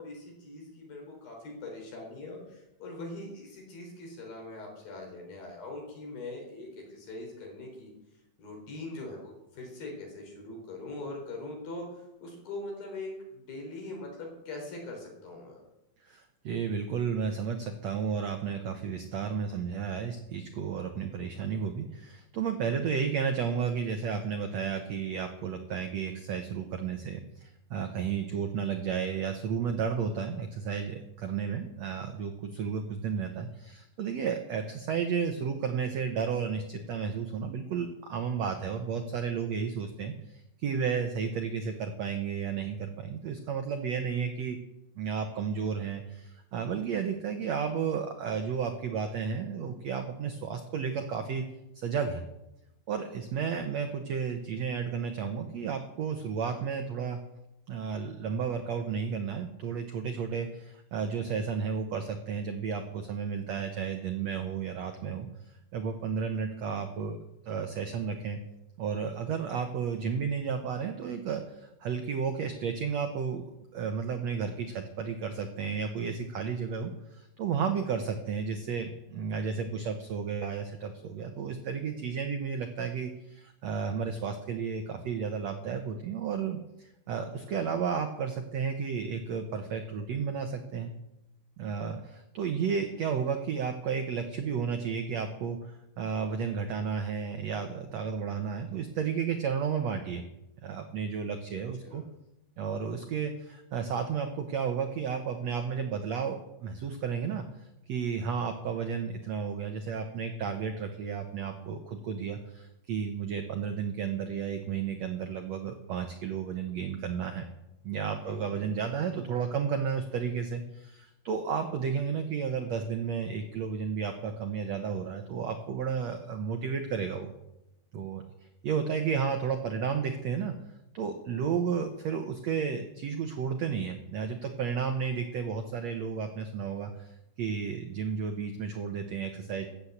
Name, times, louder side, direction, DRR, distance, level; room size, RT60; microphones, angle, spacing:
voice 1, 0.0-7.9 8.4-15.6 41.7-41.8 56.5-56.6 87.3-87.6 101.8-102.1 118.2-118.7, left 2 dB, 60° left, 0 dB, 5.8 m, -42 dB
voice 2, 16.0-44.6 45.0-51.4 51.7-52.2 52.9-57.2 57.7-65.3 65.7-67.2 67.4-68.4 68.8-73.4 73.7-90.9 91.6-100.2 100.6-102.0 102.6-107.4 107.9-117.5 117.8-127.3 127.9-128.2 128.6-130.5 130.9-139.7, right 6 dB, 80° right, 6 dB, 1.5 m, -32 dB
14.5 x 8.7 x 8.1 m, 0.90 s
omnidirectional pair, 4.7 m